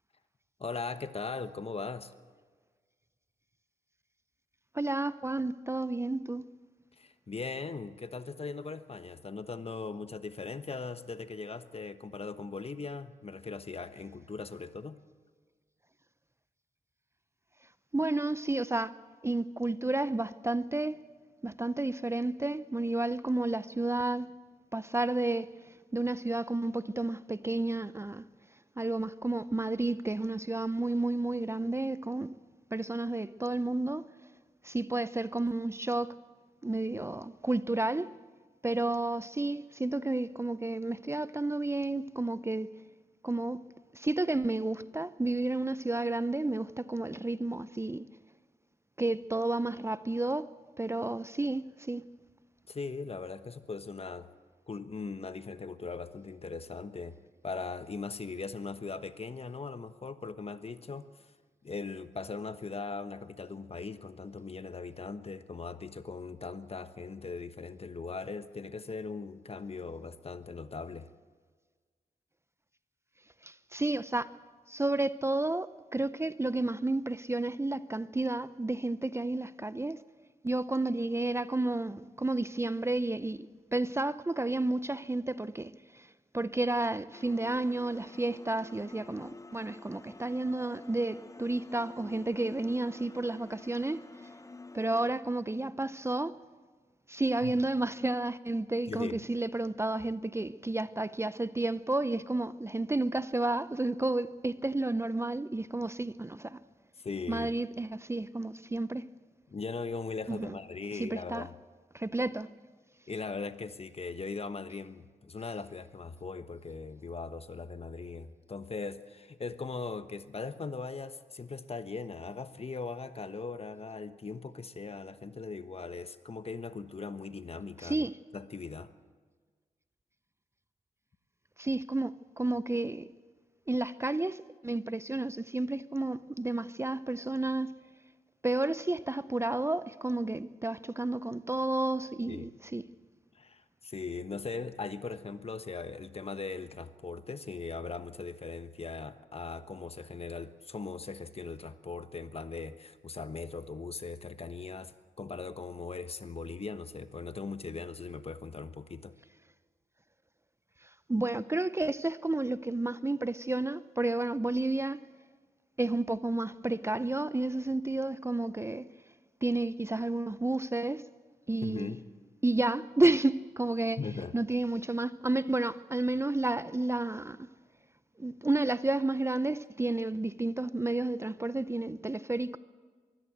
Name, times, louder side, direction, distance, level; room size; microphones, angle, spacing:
voice 1, 0.6-2.1 7.0-15.0 52.7-54.3 54.7-57.2 57.4-61.1 61.6-71.1 97.4-97.6 98.9-99.2 107.0-107.5 109.5-111.5 113.1-128.0 128.3-128.9 142.2-142.5 143.3-159.2 171.6-172.0 174.0-174.4, left 4 dB, 45° left, 1.2 m, -39 dB
voice 2, 4.7-6.4 17.9-18.9 19.2-21.0 21.4-24.3 24.7-28.2 28.8-32.4 32.7-34.1 34.6-36.2 36.6-38.1 38.6-42.7 43.2-43.6 43.9-48.1 49.0-50.5 50.8-52.0 73.4-74.3 74.7-80.0 80.4-83.5 83.7-94.0 94.7-96.4 97.1-106.6 107.3-109.1 110.3-110.6 111.0-111.5 111.9-112.5 127.8-128.1 131.6-133.0 133.7-137.7 138.4-142.8 160.8-165.0 165.8-168.8 169.4-171.1 171.5-171.9 172.4-174.0 174.3-177.4 178.2-182.6, right 2 dB, 20° right, 0.6 m, -31 dB
sound 1, 87.1-95.1, left 3 dB, 20° left, 1.0 m, -50 dB
23.0 x 16.0 x 7.9 m
supercardioid pair, 50°, 15 cm